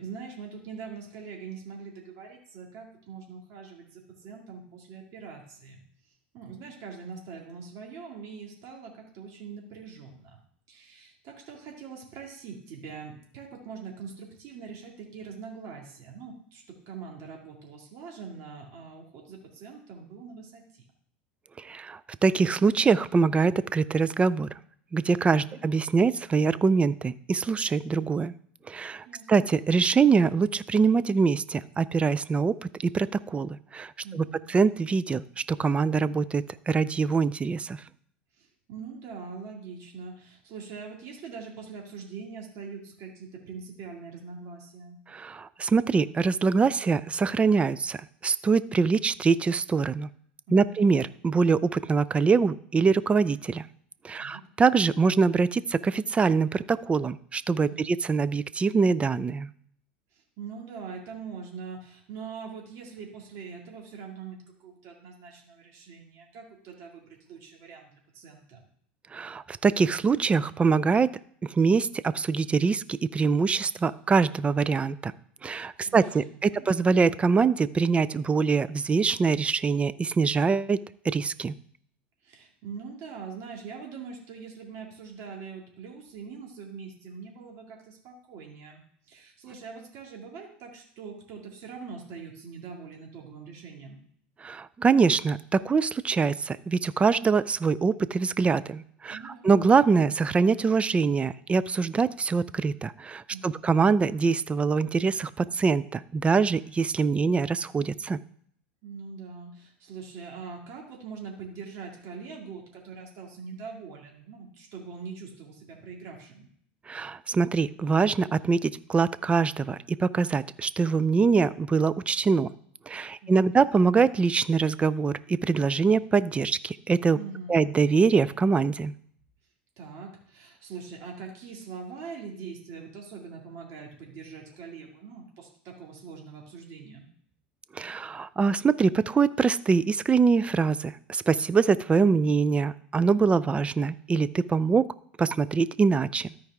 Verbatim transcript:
Знаешь, мы тут недавно с коллегой не смогли договориться, как вот можно ухаживать за пациентом после операции. Ну, знаешь, каждый настаивал на своем, и стало как-то очень напряженно. Так что хотела спросить тебя, как вот можно конструктивно решать такие разногласия, ну, чтобы команда работала слаженно, а уход за пациентом был на высоте. В таких случаях помогает открытый разговор, где каждый объясняет свои аргументы и слушает другое. Кстати, решения лучше принимать вместе, опираясь на опыт и протоколы, чтобы Мгм. пациент видел, что команда работает ради его интересов. Ну да, логично. Слушай, а вот если даже после обсуждения остаются какие-то принципиальные разногласия? Смотри, разногласия сохраняются, стоит привлечь третью сторону, Мгм. например, более опытного коллегу или руководителя. Так. Также можно обратиться к официальным протоколам, чтобы Мгм. опереться на объективные данные. Ну да, это можно. Но вот если после этого все равно нет какого-то однозначного решения, как вот тогда выбрать лучший вариант для пациента? В таких случаях помогает вместе обсудить риски и преимущества каждого варианта. Кстати, Хорошо. это позволяет команде принять более взвешенное решение и снижает риски. Ну да, знаешь, я вот думаю, что если бы мы обсуждали вот плюсы и минусы вместе, мне было бы как-то спокойнее. Слушай, а вот скажи, бывает так, что кто-то все равно остается недоволен итоговым решением? Конечно, такое случается, ведь у каждого свой опыт и взгляды. Ну да. Но главное– сохранять уважение и обсуждать все открыто, чтобы Мгм. команда действовала в интересах пациента, даже если мнения расходятся. Ну да. Слушай, а как вот можно поддержать коллегу, вот, который остался недоволен, ну, вот чтобы он не чувствовал себя проигравшим? Смотри, важно отметить вклад каждого и показать, что его мнение было учтено. Иногда Мгм. помогает личный разговор и предложение поддержки. Это Мгм. укрепляет доверие в команде. Так. Слушай, а какие слова или действия вот особенно помогают поддержать коллегу, ну, вот после такого сложного обсуждения? А, смотри, подходят простые, искренние фразы. «Спасибо за твое мнение», «Оно было важно» или «Ты помог посмотреть иначе».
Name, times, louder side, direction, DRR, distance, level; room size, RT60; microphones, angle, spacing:
voice 1, 0.0-5.8 6.3-10.4 10.7-20.8 25.2-25.6 29.1-29.4 34.0-34.5 38.4-45.0 50.5-50.8 54.2-54.4 57.7-58.0 60.1-68.7 75.8-76.7 82.2-88.8 89.1-94.0 99.1-99.5 103.3-103.7 108.8-116.5 123.2-123.6 127.1-127.6 129.8-137.0, right 5 dB, 55° right, -1 dB, 2.2 m, -43 dB
voice 2, 21.6-24.5 24.9-28.3 28.7-35.2 35.5-37.8 45.1-48.0 48.2-50.1 50.5-53.7 54.0-59.5 69.1-71.1 71.4-75.1 75.4-80.8 81.1-81.5 94.4-108.2 116.9-122.5 122.9-127.2 127.5-128.9 137.7-144.9 145.2-146.3, right 5 dB, 20° right, 16 dB, 0.4 m, -24 dB
13.0 x 4.7 x 3.6 m, 0.62 s
hypercardioid pair, 85°, 6 cm